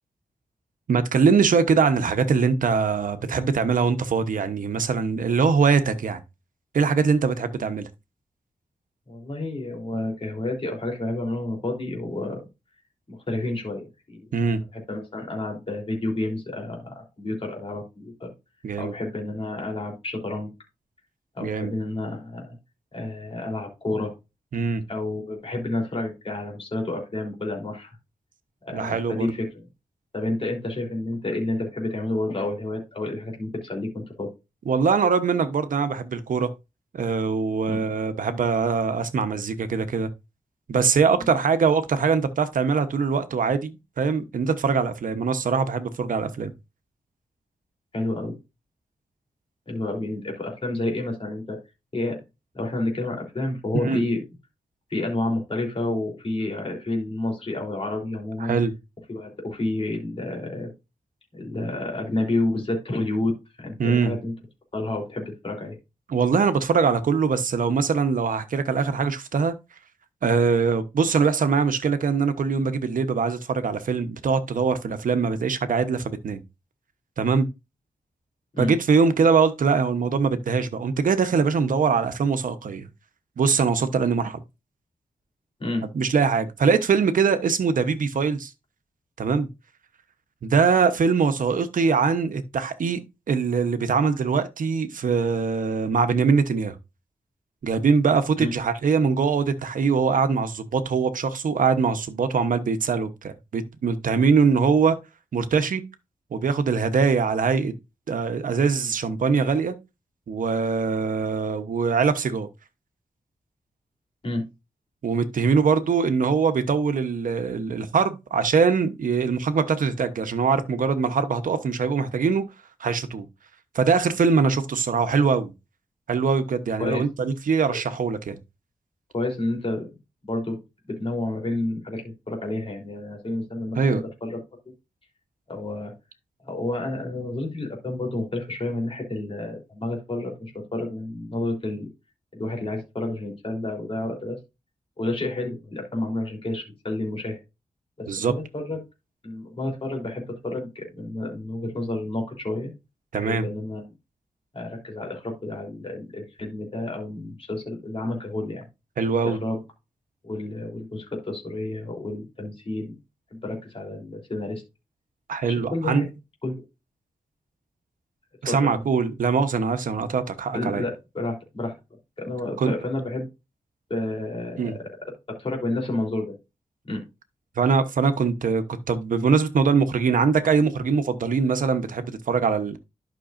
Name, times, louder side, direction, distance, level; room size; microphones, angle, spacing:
voice 1, 0.9-6.2 6.7-7.8 14.3-14.6 18.6-18.9 21.4-21.7 24.5-24.8 28.7-29.3 34.7-36.5 36.9-40.1 40.7-46.5 53.7-54.1 58.4-58.7 63.8-64.2 66.1-69.5 70.2-76.4 77.2-77.5 78.6-82.9 83.4-84.4 85.9-88.5 89.2-89.5 90.4-93.0 93.3-96.8 97.6-105.0 105.3-105.8 106.3-107.7 108.1-109.7 110.3-112.5 115.0-122.5 122.8-123.3 123.7-125.5 126.1-128.4 133.8-134.0 148.1-148.3 153.1-153.5 159.0-159.4 165.3-166.0 168.4-170.8 172.6-172.7 174.6-174.8 177.6-182.8, right 5 dB, 75° right, 1.0 m, -22 dB
voice 2, 9.1-12.4 13.1-18.3 18.8-20.5 21.3-22.6 22.9-24.1 24.9-27.9 28.6-29.7 30.1-34.3 37.7-37.8 41.2-41.3 47.9-48.3 49.7-51.6 51.9-52.2 52.5-54.2 54.9-58.6 59.1-60.7 61.3-64.3 64.7-65.8 78.5-78.7 85.6-85.8 98.4-98.5 114.2-114.4 126.8-127.1 127.7-127.8 129.1-130.0 130.2-130.6 130.9-134.4 135.5-135.9 136.5-141.9 142.3-144.4 145.0-147.4 148.0-148.8 149.2-152.7 153.1-153.9 154.5-158.7 159.2-159.6 160.2-163.0 163.3-164.6 165.4-166.1 166.4-166.5 168.5-168.8 170.5-171.8 172.2-173.3 173.9-174.9 175.4-176.3 176.9-177.0, left 2 dB, 40° left, 3.7 m, -30 dB
11.5 x 6.1 x 2.6 m
wide cardioid pair, 100°, 14 cm